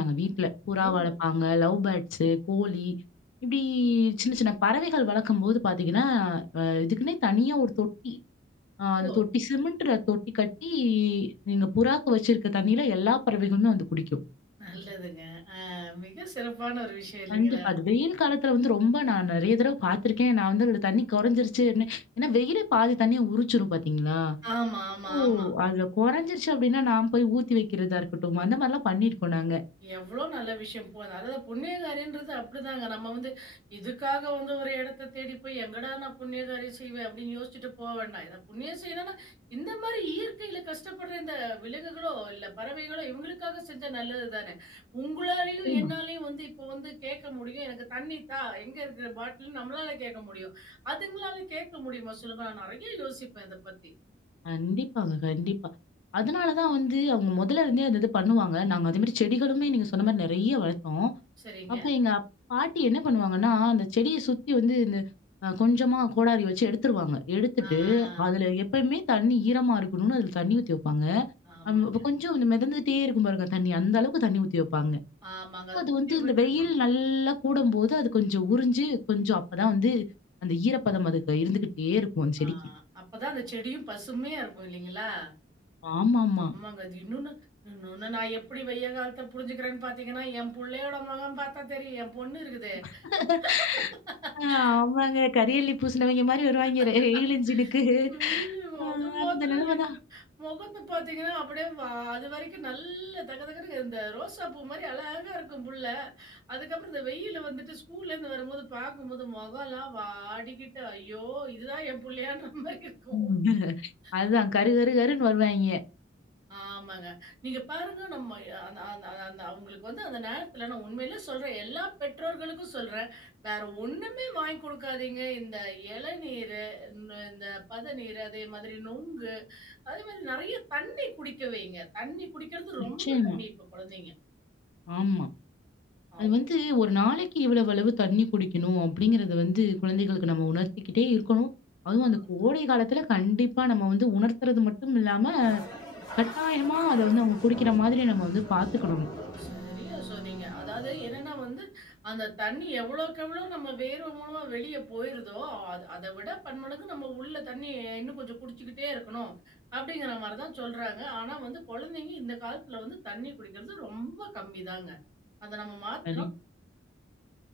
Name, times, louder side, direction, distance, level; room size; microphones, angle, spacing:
voice 1, 0.0-3.0 3.4-8.2 8.8-14.0 17.3-24.4 25.1-29.6 45.7-45.9 54.4-55.6 56.1-61.1 61.7-62.2 62.5-65.0 65.4-71.3 71.7-75.0 75.7-80.1 80.4-82.5 85.8-86.5 93.1-93.9 94.4-98.5 98.8-100.0 113.1-113.8 114.1-115.8 133.0-133.4 134.9-135.3 136.2-140.7 140.9-141.5 141.9-145.6 146.2-149.1 166.0-166.2, left 5 dB, 80° left, 0.4 m, -25 dB
voice 2, 0.8-1.1 3.7-3.9 9.0-9.2 14.6-17.8 24.4-25.5 29.8-53.9 61.4-61.9 67.6-68.3 71.5-71.9 75.2-76.7 82.4-85.3 86.5-87.3 87.6-93.1 93.4-94.8 96.8-96.9 97.1-97.7 98.1-113.3 116.5-134.1 136.1-136.5 142.0-142.1 149.4-165.0 165.4-166.2, right 2 dB, 20° right, 1.1 m, -37 dB
sound 1, 145.4-151.5, equal, 20° left, 0.7 m, -41 dB
2.8 x 2.4 x 2.3 m
head